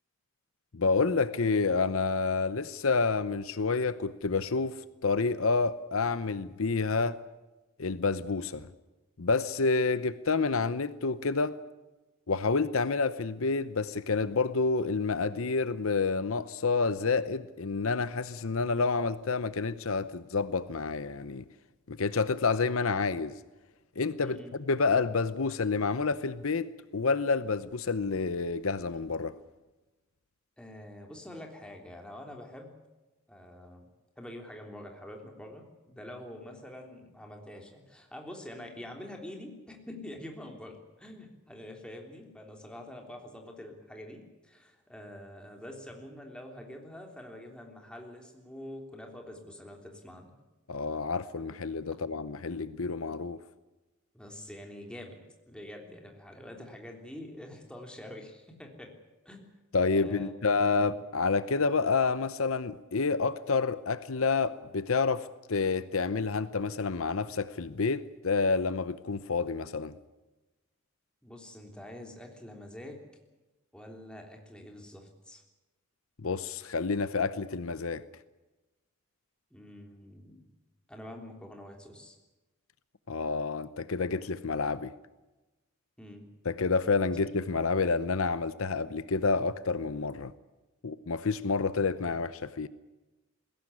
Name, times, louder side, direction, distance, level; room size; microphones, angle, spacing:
voice 1, 0.7-7.2 7.8-8.7 9.2-11.6 12.3-21.4 21.9-23.3 24.0-24.4 24.7-26.7 26.9-29.3 50.7-53.4 59.7-69.9 76.2-78.0 83.1-84.9 86.4-90.3 90.8-92.7, left 4 dB, 70° left, 0.8 m, -29 dB
voice 2, 24.2-24.6 30.6-32.7 33.3-33.9 34.2-50.3 54.1-59.0 59.2-59.5 59.9-60.4 71.2-73.0 73.7-75.4 79.5-80.4 80.9-82.2 86.0-86.3, left 1 dB, 5° left, 3.3 m, -46 dB
21.5 x 17.0 x 9.9 m
head